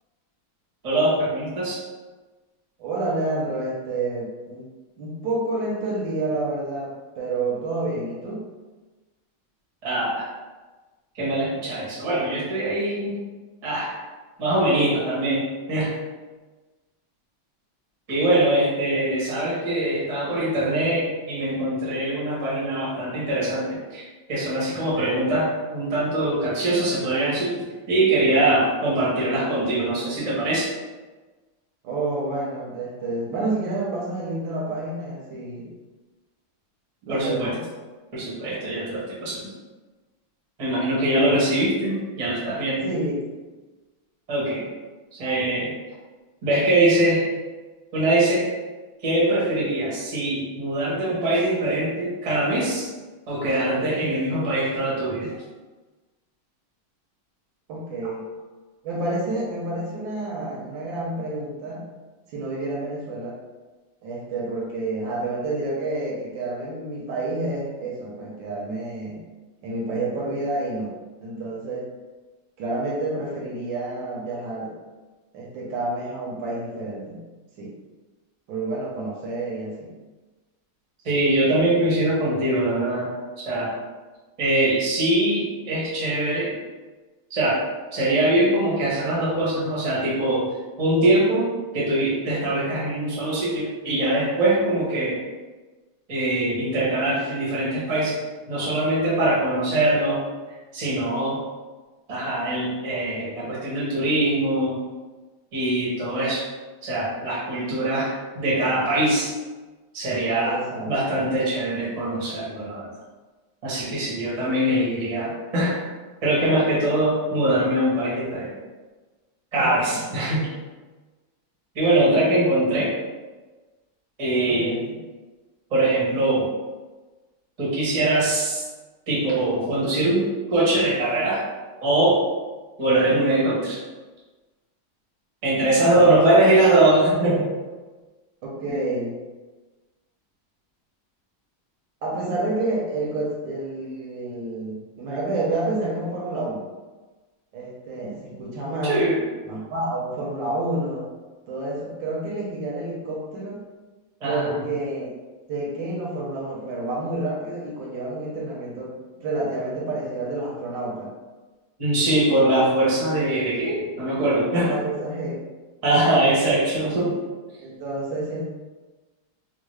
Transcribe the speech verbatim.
Hola Oscar, ¿cómo estás? Hola, Leandro, este, un, un poco lento el día, la verdad, pero todo bien. ¿Y tú? Ah, qué mal escuchar eso. Bueno, yo estoy ahí, ah, más o menos también. Y bueno, este, sabes que estaba por internet y me encontré una página bastante interesante, que son así como preguntas un tanto capciosas, se podría decir, y quería compartirlas contigo. No sé si te parece. Oh, bueno, este, bueno, si quieres me pasas el link de la página y así la Por veo. supuesto, por supuesto, ya te lo estoy pasando. Me imagino que ya lo recibiste, ya lo estás viendo. Sí, Ok. Eh, ¿ves que dice? Una dice, ¿qué preferirías? Si mudarte a un país diferente cada mes o quedarte en el mismo país toda tu vida. ok. Me parece, me parece una, una gran pregunta si no viviera en Venezuela, este, porque, ajá, tengo entendido que, que quedarme en mi país es eso, pues quedarme en mi país de por vida y no. Entonces, claramente preferiría viajar este, cada mes a un país diferente. Sí, por bueno, conocer y así. Sí, yo también coincido contigo, la verdad. O sea, eh, sí es chévere. O sea, sería bien como que hacer las dos cosas, ¿no? O sea, tipo, un tiempo que tú te establezcas en un solo sitio y ya después como que eh, intercalar en diferentes países, no solamente para conocerlos, sino ajá, el, eh, la cuestión del turismo y todo eso. O sea, las culturas de cada país sería Exacto. bastante chévere conocerlo, la verdad. Así que sí, yo también elegiría, creo que más que todo, mudarme a un país diferente, cada vez. Y bueno, otra que encontré, eh, Ok. por ejemplo, tú quisieras, tipo, conducir un coche de carrera o volar en un helicóptero. Entre esas dos, no puedes elegir las dos. Ok. A pesar de que el coche, el, imagino que voy a pensar que es un Fórmula uno. Este, se escucha más, Sí. más wow, Fórmula uno, todo eso. Creo que elegiría el helicóptero Ajá. porque sé que en los Fórmula uno primero va muy rápido y conllevan un entrenamiento relativamente parecido al de los astronautas. Sí, por la fuerza de, ¿de qué? No me acuerdo. Por la fuerza G. Ajá, exacto. Entonces, siento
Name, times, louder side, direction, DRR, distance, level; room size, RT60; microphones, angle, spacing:
voice 1, 0.8-1.8 9.8-10.3 11.1-13.2 13.6-13.9 14.4-16.0 18.1-27.6 27.9-30.7 37.1-37.5 38.1-39.5 40.6-42.9 44.3-44.6 45.1-45.7 46.4-47.3 47.9-48.5 49.0-52.9 53.3-55.3 81.0-83.1 83.4-83.7 84.4-86.5 87.3-87.6 87.9-90.5 90.8-95.2 96.1-98.2 98.5-100.2 100.7-101.4 102.1-104.8 105.5-106.4 106.8-109.3 109.9-110.6 110.9-112.9 113.6-115.8 116.2-118.5 119.5-120.5 121.7-122.9 124.2-124.7 125.7-126.5 127.6-128.6 129.1-131.4 131.8-132.2 132.8-133.8 135.4-137.5 138.7-138.8 148.8-149.2 154.2-154.6 161.8-164.7 165.8-167.1, right 1 dB, 35° right, -7 dB, 0.6 m, -22 dB
voice 2, 2.8-4.7 5.0-8.4 31.8-35.7 37.0-37.7 42.8-43.2 57.7-58.2 58.8-61.9 62.3-63.4 64.0-69.2 69.6-70.9 71.2-71.8 72.6-74.7 75.3-77.2 77.6-77.7 78.5-79.9 110.4-110.9 119.5-120.0 124.5-125.0 135.7-136.1 138.4-139.1 142.0-146.6 147.5-149.0 149.4-151.1 151.5-153.6 154.2-155.1 155.5-161.1 164.7-165.4 167.6-168.4, right 2 dB, 75° right, -3 dB, 1.3 m, -29 dB
3.6 x 2.0 x 3.1 m, 1.3 s
omnidirectional pair, 2.3 m